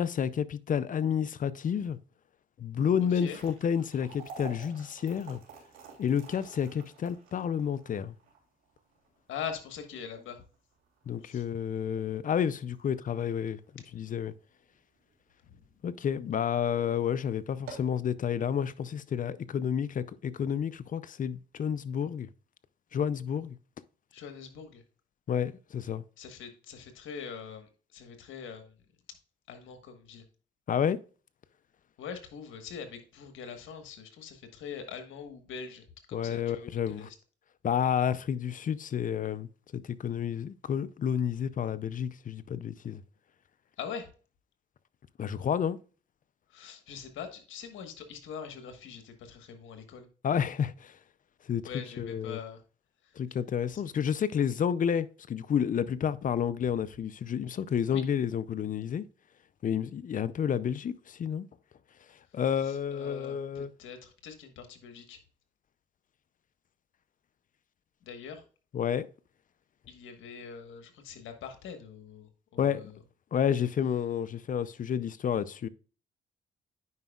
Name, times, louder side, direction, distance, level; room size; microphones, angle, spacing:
voice 1, 0.0-2.0 2.6-5.4 6.0-8.1 11.1-13.6 13.9-14.3 15.8-22.3 22.9-23.6 25.3-26.0 30.7-31.0 36.1-37.1 37.6-43.0 45.2-45.8 50.2-51.0 51.5-51.6 52.0-52.4 53.2-59.0 59.6-61.5 62.3-63.7 68.7-69.1 72.6-72.8 73.3-75.7, left 8 dB, 40° left, 0.5 m, -30 dB
sound 1, 2.9-15.2 15.6-15.7 16.4-16.6 16.9-17.0 17.5-18.0, right 5 dB, 85° right, 3.2 m, -51 dB
voice 2, 3.0-3.4 9.3-10.4 11.2-11.4 15.4-15.6 24.1-24.8 26.2-28.7 29.5-30.2 32.0-37.1 43.8-44.1 46.5-50.1 51.6-52.6 53.7-53.8 57.9-58.0 62.6-65.2 68.0-68.4 69.9-73.0, left 7 dB, 80° left, 1.4 m, -43 dB
9.5 x 5.1 x 2.3 m
cardioid pair, 90°, 20 cm